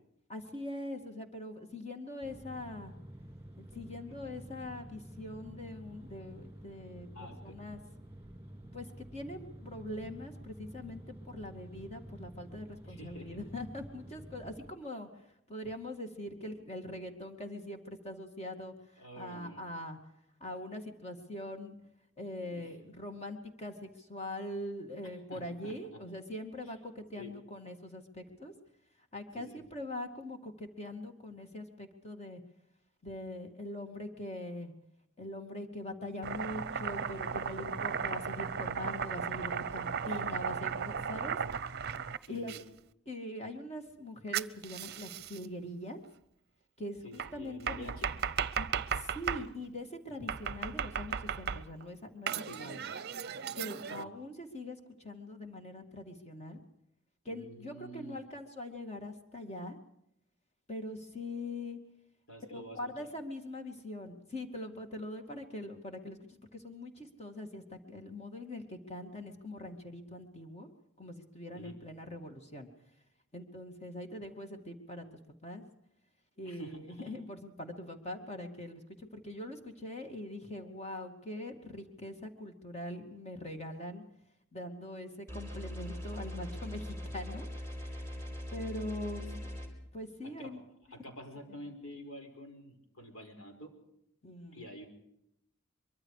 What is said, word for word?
Así es, o sea, pero siguiendo esa, siguiendo esa visión de, un- de, de Ah, ok. personas, pues que tienen problemas precisamente por la bebida, por la falta de responsabilidad, muchas cosas, así como podríamos decir que el, el reggaetón casi siempre está asociado Ay, no. a, a, a una situación eh, romántica, sexual, eh, por allí, o sea, siempre va coqueteando Sí, con esos aspectos. sí, Acá sí. siempre va como coqueteando con ese aspecto de, de el hombre que, el hombre que batalla mucho, pero que no le importa, va a seguir tomando, va a seguir en esta rutina, va a seguir, o sea, ¿sabes? Y las, y hay unas mujeres que se llaman las jilguerillas, que es Sí, el justamente, mariachi. sí, y de ese tradicional de los años sesenta, o sea, no es, no es actual, que aún se sigue escuchando de manera tradicional, que yo creo que no Mm, alcanzó a llegar hasta allá, pero sí, ¿sabes que lo pero voy a guarda esa escuchar? misma visión. Sí, te lo, te lo doy para que lo, para que lo escuches, porque son muy chistosas y hasta el modo en el que cantan es como rancherito antiguo, como si estuvieran en Ujú. plena revolución. Entonces, ahí te dejo ese tip para tus papás y por, para tu papá, para que lo escuche, porque yo lo escuché y dije, wow, qué riqueza cultural me regalan dando ese complemento al macho mexicano. Pero, pues sí, Acá, hay... acá pasa exactamente igual con, con el vallenato y hay Mm,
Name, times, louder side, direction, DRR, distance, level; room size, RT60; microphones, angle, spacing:
voice 1, 0.3-2.9 3.6-7.1 7.4-7.8 8.7-20.0 20.4-21.8 22.2-28.5 29.1-32.4 33.0-34.7 35.2-41.4 42.3-42.5 43.1-46.0 46.8-47.9 48.6-52.8 53.5-56.6 57.2-59.8 60.7-61.8 62.5-70.7 71.0-72.7 73.3-75.1 75.4-75.6 76.4-84.0 84.5-89.5 89.9-90.6 91.5-91.6 94.2-94.6, left 1 dB, 30° left, 5 dB, 2.3 m, -43 dB
sound 1, 2.2-14.7, right 1 dB, 10° right, 2.6 m, -50 dB
voice 2, 7.1-7.5 12.9-13.4 19.0-19.6 22.4-22.7 25.3-26.0 27.2-27.3 28.2-28.3 29.4-29.6 40.0-40.3 42.3-42.6 47.0-48.1 49.3-49.4 52.3-52.8 53.9-54.1 57.3-58.2 62.3-63.1 71.5-71.8 76.4-77.1 90.2-90.5 90.9-93.7 94.5-94.9, equal, 85° left, 5 dB, 5.1 m, -48 dB
Domestic sounds home sounds, 36.2-42.6 44.3-45.5 47.2-49.5 50.3-51.8 52.3-54.0, right 7 dB, 50° right, 0.7 m, -36 dB
sound 2, 85.3-89.7, equal, 15° left, 4.2 m, -41 dB
24.0 x 23.0 x 4.9 m, 0.77 s
head